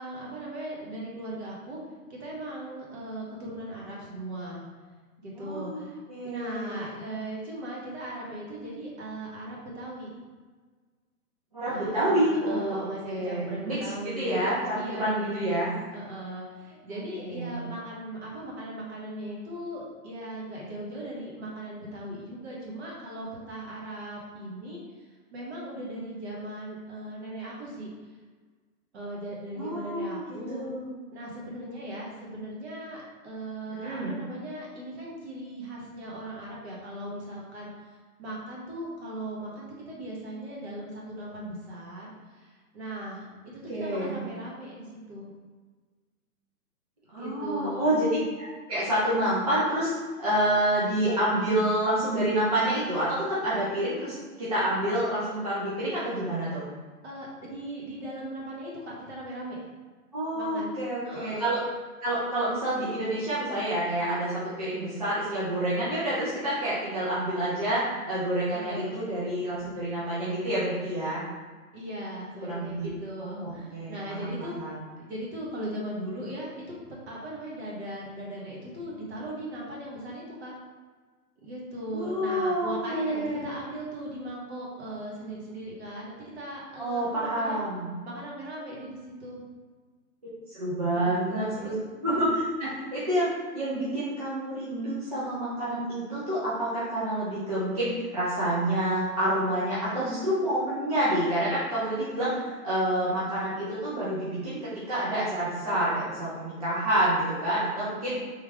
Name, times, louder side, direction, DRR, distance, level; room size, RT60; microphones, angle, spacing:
voice 1, 0.0-1.8 2.1-4.6 5.2-10.1 11.6-14.4 14.8-15.6 15.9-24.8 25.3-27.9 28.9-30.7 31.1-37.7 38.2-43.3 43.5-45.3 47.1-47.9 57.0-59.6 60.3-60.8 61.0-61.5 68.5-69.0 71.7-74.7 75.0-76.6 77.1-80.5 81.4-87.6 88.0-89.4 90.9-91.8, right 1 dB, 45° right, -4 dB, 1.2 m, -38 dB
voice 2, 5.4-7.0 11.5-15.7 16.9-17.6 29.6-30.9 33.7-34.1 43.7-44.2 47.1-49.9 50.2-56.7 60.1-61.6 62.0-71.2 72.4-72.9 73.4-74.8 81.9-83.5 86.8-87.9 90.5-91.7 92.0-108.1, right 1 dB, 25° right, -11 dB, 0.5 m, -28 dB
3.3 x 3.1 x 3.5 m, 1.4 s
hypercardioid pair, 165°, 46 cm